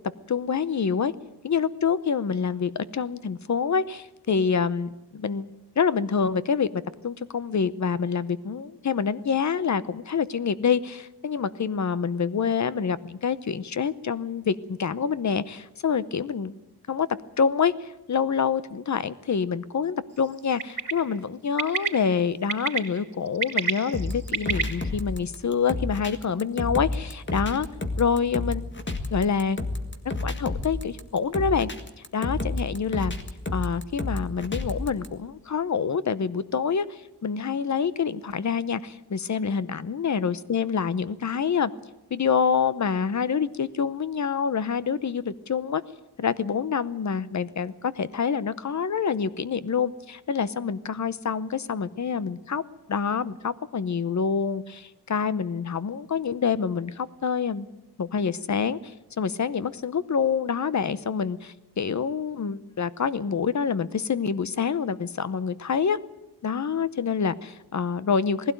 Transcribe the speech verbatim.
tập trung quá nhiều ấy. Kiểu như lúc trước khi mà mình làm việc ở trong thành phố ấy, thì, ờm, mình rất là bình thường về cái việc mà tập trung cho công việc và mình làm việc cũng theo mình đánh giá là cũng khá là chuyên nghiệp đi. Thế nhưng mà khi mà mình về quê á, mình gặp những cái chuyện stress trong việc tình cảm của mình nè, xong rồi, kiểu, mình không có tập trung ấy, lâu lâu thỉnh thoảng thì mình cố gắng tập trung nha, nhưng mà mình vẫn nhớ về đó, về người yêu cũ và nhớ về những cái kỷ niệm khi mà ngày xưa á, khi mà hai đứa còn ở bên nhau ấy. Đó, rồi, ờ, mình, gọi là, nó cũng ảnh hưởng tới, kiểu, giấc ngủ nữa đó bạn. Đó, chẳng hạn như là, ờ, khi mà mình đi ngủ mình cũng khó ngủ, tại vì buổi tối á, mình hay lấy cái điện thoại ra nha, mình xem lại hình ảnh nè, rồi xem lại những cái, ơ, video mà hai đứa đi chơi chung với nhau, rồi hai đứa đi du lịch chung á. Thật ra thì bốn năm mà, bạn bạn có thể thấy là nó có rất là nhiều kỷ niệm luôn. Nên là xong mình coi xong cái xong rồi cái, a, mình khóc, đó, mình khóc rất là nhiều luôn. Cái mình hổng có những đêm mà mình khóc tới, ưm, một hai giờ sáng, xong rồi sáng dậy mất xương gút luôn. Đó bạn, xong mình, kiểu, ừm, là có những buổi đó là mình phải xin nghỉ buổi sáng luôn tại mình sợ mọi người thấy á. Đó, cho nên là, ờ, rồi nhiều khi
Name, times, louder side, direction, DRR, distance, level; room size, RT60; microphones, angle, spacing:
voice 1, 0.3-1.1 1.4-5.5 5.8-16.5 16.9-17.1 17.4-27.7 28.0-28.7 29.1-29.6 30.2-31.7 32.1-33.2 33.5-41.7 42.1-45.8 46.2-52.6 52.9-57.7 58.0-66.0 66.4-68.5, left 6 dB, 45° left, 16 dB, 0.8 m, -26 dB
Bird, 20.6-20.9 21.6-21.9 22.5-22.8 23.3-24.6, right 5 dB, 55° right, 3.6 m, -26 dB
sound 1, 23.9-35.1, left 2 dB, 25° left, 1.7 m, -31 dB
19.5 x 16.0 x 9.1 m, 0.97 s
wide cardioid pair, 150°, 41 cm